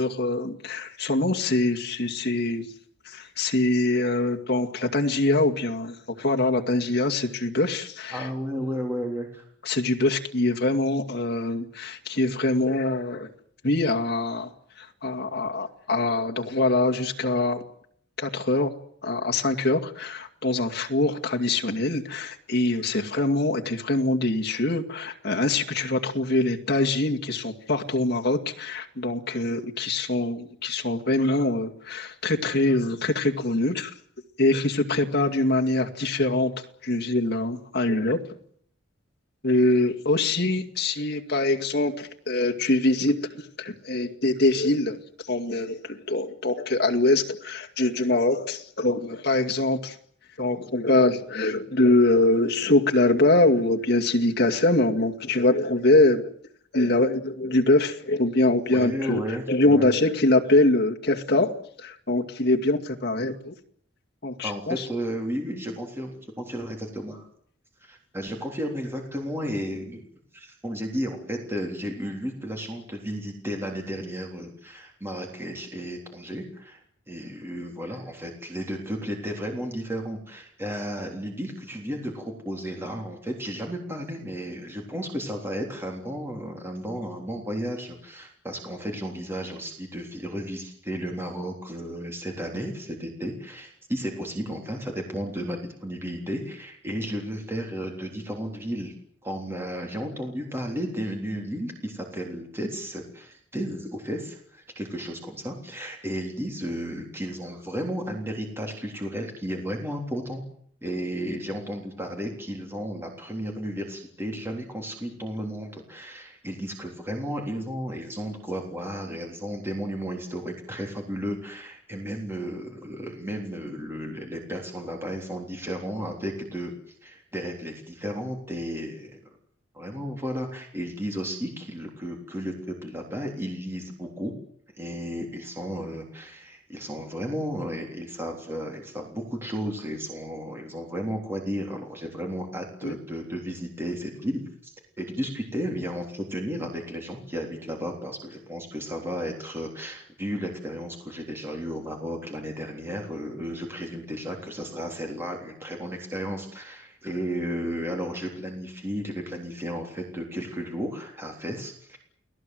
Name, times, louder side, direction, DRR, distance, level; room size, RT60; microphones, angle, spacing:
voice 1, 0.0-2.7 3.0-8.3 9.6-13.3 13.6-17.6 18.2-18.7 19.0-33.9 34.4-36.5 36.8-38.2 39.4-50.0 50.4-56.3 56.7-59.2 59.5-63.5 64.2-64.9 142.8-143.0, left 2 dB, 55° left, 2 dB, 2.3 m, -24 dB
voice 2, 8.1-9.4 58.7-59.9 64.4-67.3 67.8-70.0 70.3-98.9 99.2-110.4 110.8-126.7 127.0-129.2 129.7-134.3 134.7-162.0, equal, 10° right, 1 dB, 3.6 m, -33 dB
29.5 x 19.5 x 7.9 m, 0.64 s
head